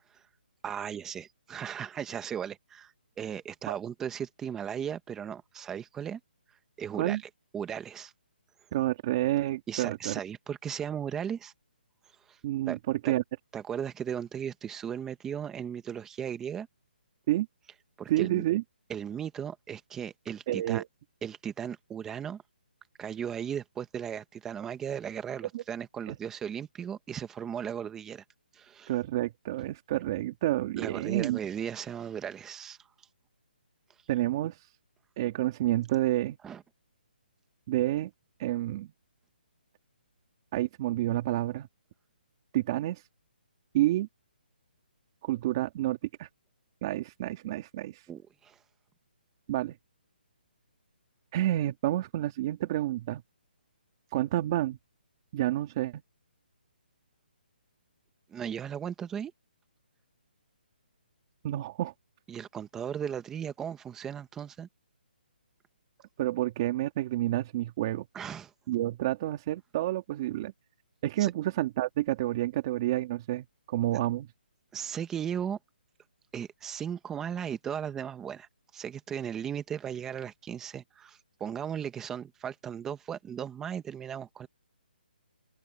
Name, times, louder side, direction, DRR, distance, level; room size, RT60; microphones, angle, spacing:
voice 1, 0.6-6.2 6.8-8.1 9.7-11.5 12.3-12.4 12.7-12.8 13.0-13.1 13.5-16.7 18.0-18.4 18.9-20.8 21.2-22.4 23.0-28.2 28.5-28.9 30.8-32.8 36.4-36.6 48.1-48.6 58.3-59.3 62.3-64.7 68.1-68.5 71.2-71.3 74.7-75.6 76.3-84.5, right 8 dB, 10° right, 1.4 m, -36 dB
voice 2, 8.7-10.2 12.4-13.2 17.3-17.5 18.1-18.6 20.5-20.9 25.5-25.6 26.1-26.2 28.9-31.4 34.1-34.7 35.2-36.4 37.7-38.1 38.4-38.9 40.5-41.7 42.5-43.1 43.7-44.1 45.2-46.3 46.8-48.1 49.5-49.8 51.3-53.2 54.1-54.8 55.3-56.0 61.4-61.9 66.2-68.1 68.7-70.5 71.0-74.3, right 15 dB, 25° right, 2.6 m, -29 dB
open air
hypercardioid pair, 170°, 6 cm